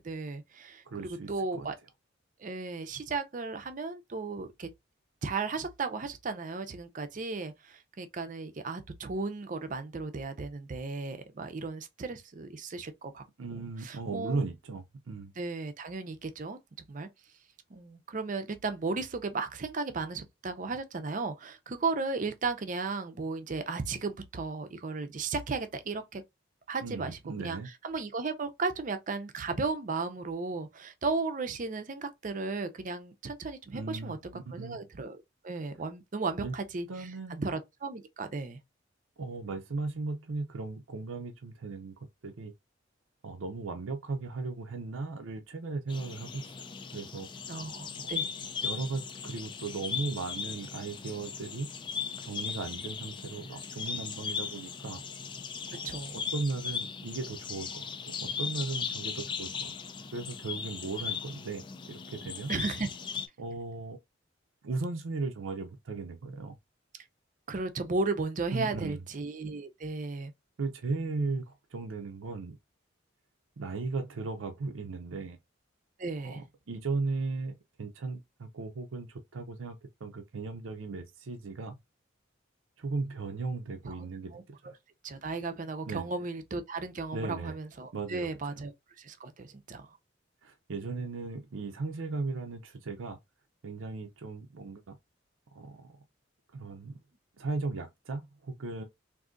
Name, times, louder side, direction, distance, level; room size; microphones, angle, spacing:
voice 1, 0.0-1.8 2.4-4.7 5.2-13.2 13.5-14.5 15.4-16.6 16.9-17.1 17.7-26.2 26.7-27.6 27.8-34.2 34.5-38.6 47.5-48.3 55.8-56.2 62.5-62.9 67.5-70.3 76.0-76.4 83.9-84.1 84.3-84.7 85.0-88.7 89.0-89.9, right 3 dB, 40° right, 0.5 m, -35 dB
voice 2, 0.9-1.7 13.4-15.3 26.8-27.7 33.7-34.8 36.4-36.5 36.9-37.5 39.2-42.0 42.2-42.5 43.2-47.3 48.6-51.7 52.2-55.0 55.7-55.9 56.1-59.7 60.1-62.5 63.4-64.0 64.6-66.6 68.5-69.0 70.6-72.6 73.6-75.4 76.2-81.8 82.8-84.7 85.9-86.1 87.1-87.5 87.9-88.3 90.4-93.2 93.6-95.0 95.5-96.0 96.5-97.0 97.4-98.8, right 3 dB, 85° right, 0.5 m, -37 dB
sound 1, 45.9-63.3, left 6 dB, 25° left, 0.3 m, -38 dB
3.7 x 2.6 x 2.5 m
head